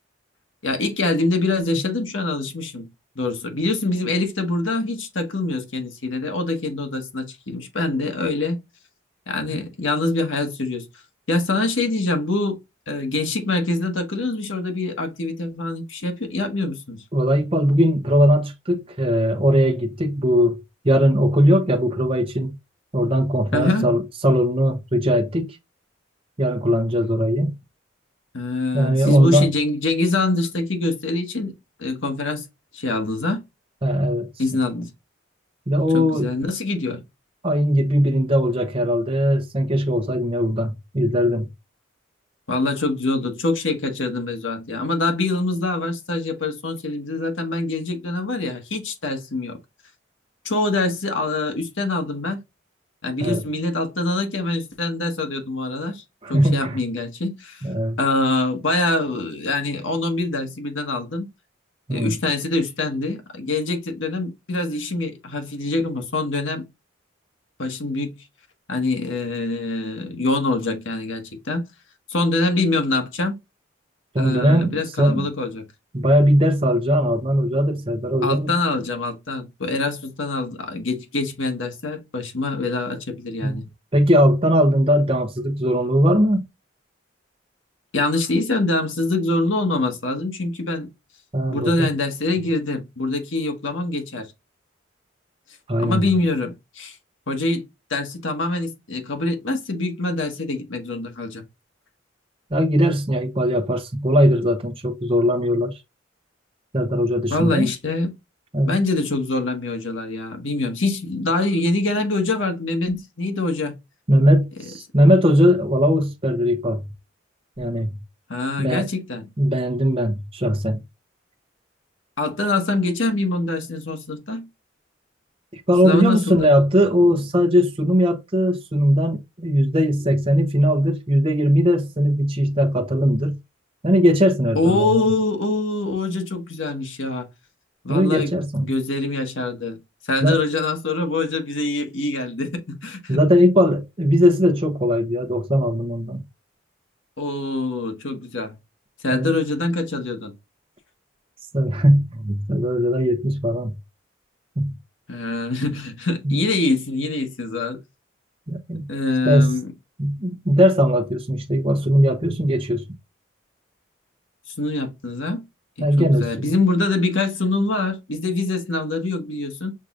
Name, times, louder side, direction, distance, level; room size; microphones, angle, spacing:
voice 1, 0.6-2.9 3.2-8.6 9.3-10.9 11.3-12.6 12.9-17.0 23.5-23.9 28.3-31.5 31.8-32.5 32.7-33.4 34.4-34.9 35.9-37.0 42.5-49.6 50.4-52.4 53.0-56.0 56.3-57.6 58.0-61.3 61.9-66.6 67.6-68.2 68.7-71.7 72.1-73.4 74.2-75.6 78.2-83.7 87.9-90.9 91.5-94.3 95.8-97.0 97.3-101.4 107.3-108.2 108.6-113.7 118.3-119.3 122.2-124.5 125.8-126.5 134.5-137.3 137.8-138.3 138.6-143.2 147.2-148.5 149.0-150.3 155.1-157.8 158.9-159.6 164.5-165.5 166.0-169.7, left 2 dB, 80° left, 1.3 m, -24 dB
voice 2, 17.1-22.6 22.9-25.6 26.4-27.5 28.7-29.5 33.8-34.3 35.7-36.3 37.4-41.5 53.2-53.4 56.2-56.8 57.6-58.0 61.9-62.1 74.1-75.3 75.9-78.5 83.4-83.6 83.9-86.4 91.3-91.9 95.7-96.0 102.5-105.8 106.7-107.7 108.5-108.8 114.1-116.8 117.6-117.9 118.6-118.9 119.4-120.8 125.5-133.4 133.8-135.1 137.9-138.7 140.2-140.4 143.1-146.2 149.1-149.3 151.5-153.7 154.6-154.7 156.2-156.4 158.5-158.9 159.2-159.5 160.0-162.8 165.8-166.5, equal, 30° right, 0.8 m, -19 dB
6.3 x 3.0 x 2.5 m
head